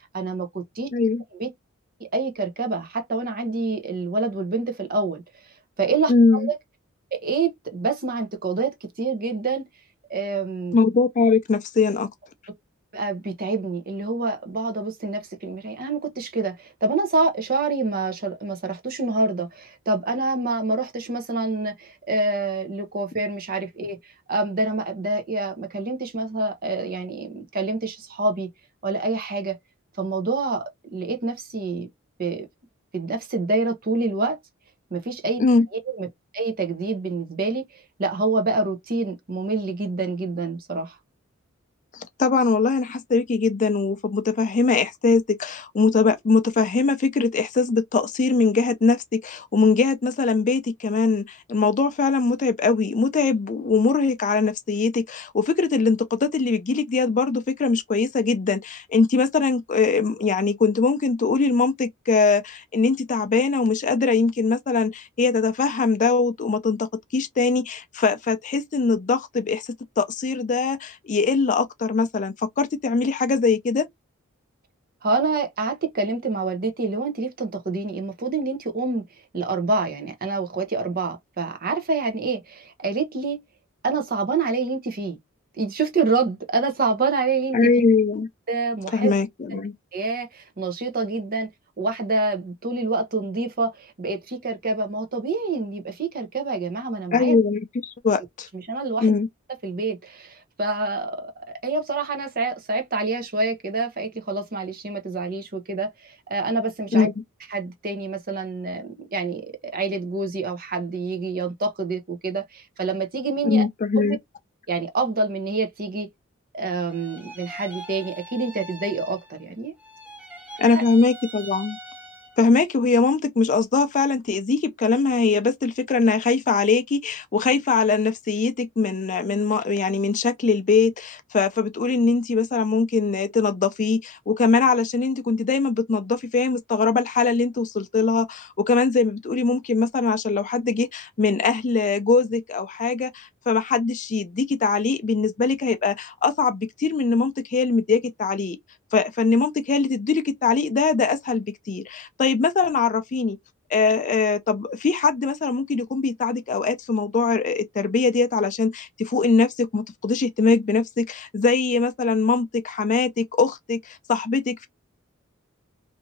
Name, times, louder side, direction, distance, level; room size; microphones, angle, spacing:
voice 1, 0.1-0.9 1.4-1.5 2.0-5.2 5.8-6.6 7.1-9.6 10.1-10.7 12.9-28.5 28.8-29.6 30.0-31.9 32.2-32.4 32.9-34.4 34.9-35.4 35.7-36.1 36.3-41.0 75.0-79.1 79.3-83.4 83.8-85.2 85.6-87.6 88.5-89.1 89.5-89.6 89.9-91.5 91.8-97.4 98.5-99.1 99.6-101.3 101.6-107.1 107.5-113.7 114.0-114.2 114.7-116.1 116.5-119.7 120.8-120.9, right 3 dB, 45° right, 0.8 m, -26 dB
voice 2, 0.9-1.2 6.1-6.5 10.7-12.1 35.4-35.7 41.9-69.6 70.0-73.9 87.5-88.3 88.9-89.7 97.1-98.5 99.0-99.3 106.9-107.1 113.4-114.2 120.6-121.8 122.4-148.6 148.9-153.4 153.7-164.7, left 4 dB, 35° left, 0.4 m, -21 dB
sound 1, 116.9-119.5 119.8-122.5, right 1 dB, 5° right, 0.7 m, -42 dB
2.7 x 2.7 x 2.6 m
head